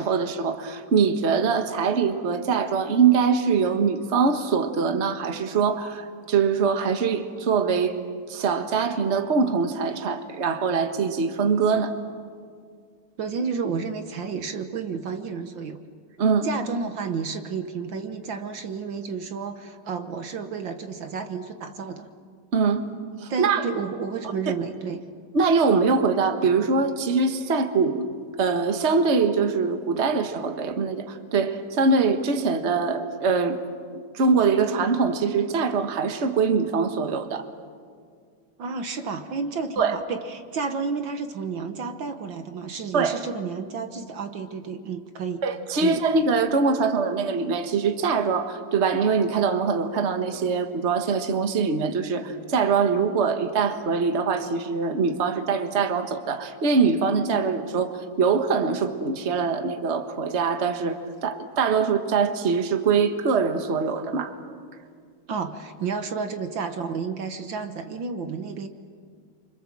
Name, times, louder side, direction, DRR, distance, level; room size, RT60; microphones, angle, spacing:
voice 1, 0.0-7.9 8.3-11.9 16.2-16.5 22.5-22.8 23.2-23.6 25.3-28.1 28.4-33.6 34.1-37.4 39.8-40.0 42.9-43.2 45.4-64.3, right 5 dB, 35° right, 7 dB, 1.6 m, -23 dB
voice 2, 13.2-15.8 16.4-22.1 23.3-25.0 38.6-45.4 45.8-46.0 65.3-68.7, right 5 dB, 60° right, 7 dB, 1.9 m, -31 dB
29.0 x 26.5 x 7.6 m, 2.1 s
omnidirectional pair, 2.4 m